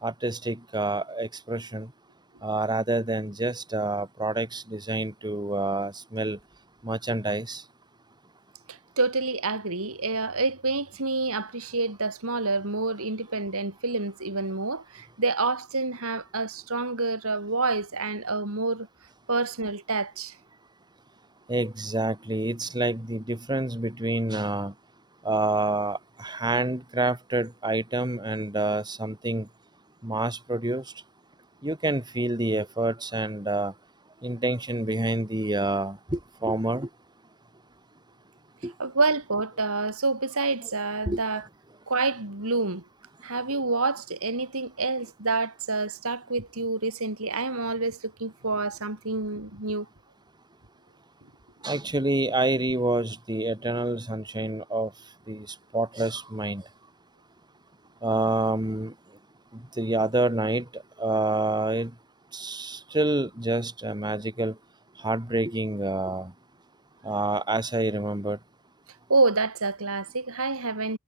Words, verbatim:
artistic uh, expression uh, rather than just uh, products designed to uh, smell merchandise. Totally agree. Uh, it makes me appreciate the smaller, more independent films even more. They often have a stronger uh, voice and a more personal touch. Exactly. It's like the difference between uh, uh, handcrafted item and uh, something mass produced. You can feel the efforts and uh, intention behind the uh, former. Well put. Uh, so, besides uh, the Quiet Bloom, have you watched anything else that's uh, stuck with you recently? I am always looking for something new. Actually, I rewatched The Eternal Sunshine of the Spotless Mind um, the other night. Uh, it's still just a magical, heartbreaking uh, uh, as I remembered. Oh, that's a classic. I haven't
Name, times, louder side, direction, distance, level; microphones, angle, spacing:
voice 1, 0.0-1.9 2.4-6.4 6.8-7.6 21.5-24.7 25.2-29.5 30.0-30.9 31.6-33.7 34.2-36.9 38.6-38.7 41.1-41.2 51.6-54.9 55.3-56.7 58.0-58.9 59.5-61.9 62.3-64.6 65.0-66.3 67.0-68.4, right 2 dB, 20° right, 4.8 m, -28 dB
voice 2, 8.7-18.9 19.3-20.3 38.8-41.4 41.9-42.8 43.2-49.9 69.1-71.0, right 3 dB, 70° right, 5.1 m, -27 dB
head